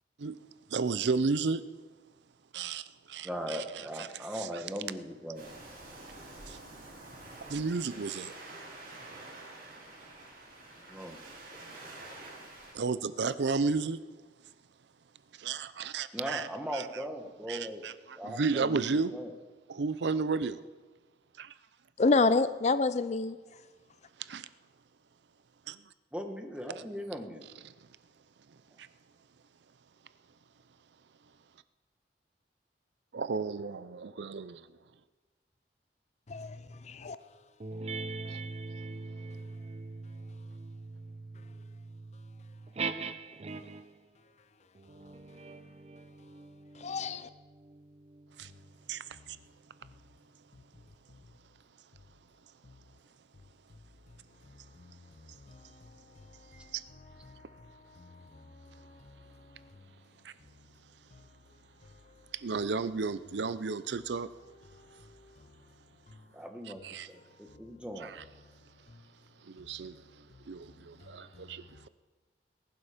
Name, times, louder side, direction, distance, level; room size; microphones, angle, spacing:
voice 1, 0.7-1.6 2.5-3.6 4.0-4.1 4.4-4.5 6.4-6.6 7.4-8.3 12.7-14.0 14.4-14.5 15.3-16.5 16.7-16.8 17.5-19.1 19.7-20.6 21.3-21.6 24.2-24.5 25.7-25.9 27.8-28.0 28.5-28.9 33.1-34.7 38.3-38.4 48.4-48.5 48.9-49.4 54.6-55.0 55.3-55.4 55.6-55.7 56.4-56.8 58.7-58.8 60.2-60.3 62.3-64.3 64.9-65.1 66.8-67.1 68.0-68.2 69.4-71.9, right 4 dB, 75° right, 0.5 m, -33 dB
voice 2, 3.2-5.6 10.8-11.2 16.1-17.9 18.2-19.3 26.1-27.5 28.7-28.8 66.3-66.8 67.4-68.1, equal, 5° right, 1.3 m, -39 dB
Waves surf, 5.4-12.7, right 2 dB, 55° right, 6.5 m, -48 dB
voice 3, 22.0-23.4 36.3-37.2 46.8-47.3 55.5-55.6 57.3-57.6 57.9-58.4 58.8-59.0, left 3 dB, 40° left, 0.5 m, -29 dB
sound 1, 37.6-44.0 44.7-49.7, right 3 dB, 35° right, 0.6 m, -42 dB
19.5 x 11.5 x 5.1 m
head